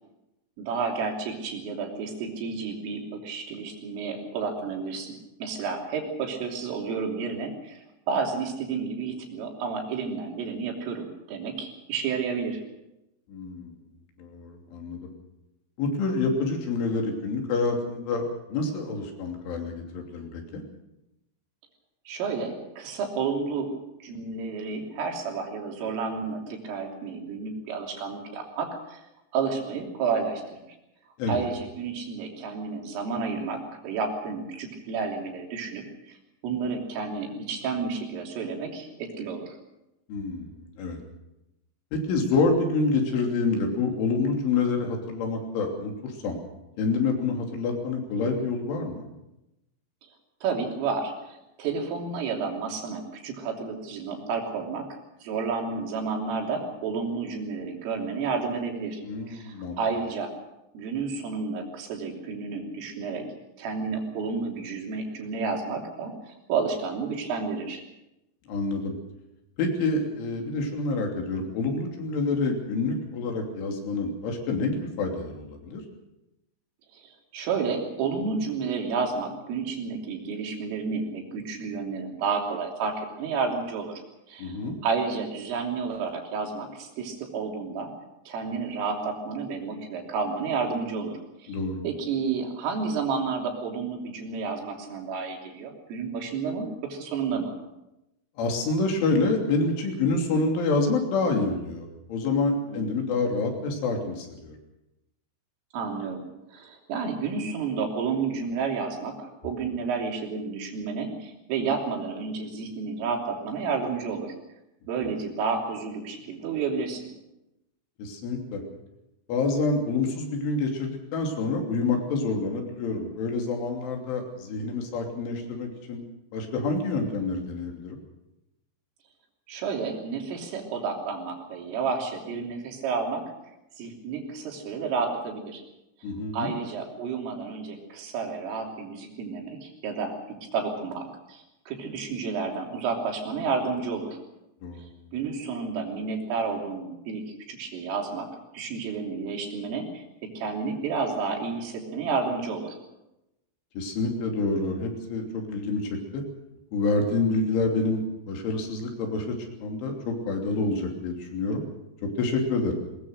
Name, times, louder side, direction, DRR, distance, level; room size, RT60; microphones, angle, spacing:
voice 1, 0.6-5.1 5.4-12.6 22.1-23.7 24.0-29.0 29.3-30.6 31.3-36.2 36.4-39.6 50.4-54.9 55.2-60.3 60.7-63.3 63.6-67.8 76.9-84.0 84.3-84.6 84.8-87.9 88.3-91.5 91.8-97.5 102.7-103.0 105.7-106.3 106.5-114.3 114.9-117.1 129.5-133.2 133.8-135.6 136.3-140.2 140.5-144.2 145.1-148.3 148.5-150.0 150.4-152.8, right 5 dB, 85° right, 1 dB, 5.7 m, -31 dB
voice 2, 13.3-13.7 14.2-15.0 15.8-18.2 18.5-20.6 31.2-31.4 40.1-41.0 41.9-46.4 46.8-49.1 59.0-59.8 68.5-68.9 69.6-75.8 84.4-84.8 91.5-91.8 98.4-104.6 118.0-118.6 119.3-126.0 126.3-128.0 136.0-136.6 144.6-144.9 153.8-156.2 156.7-161.6 162.2-162.7, left 3 dB, 75° left, 2 dB, 5.4 m, -27 dB
21.5 x 20.0 x 6.5 m, 0.92 s
omnidirectional pair, 5.7 m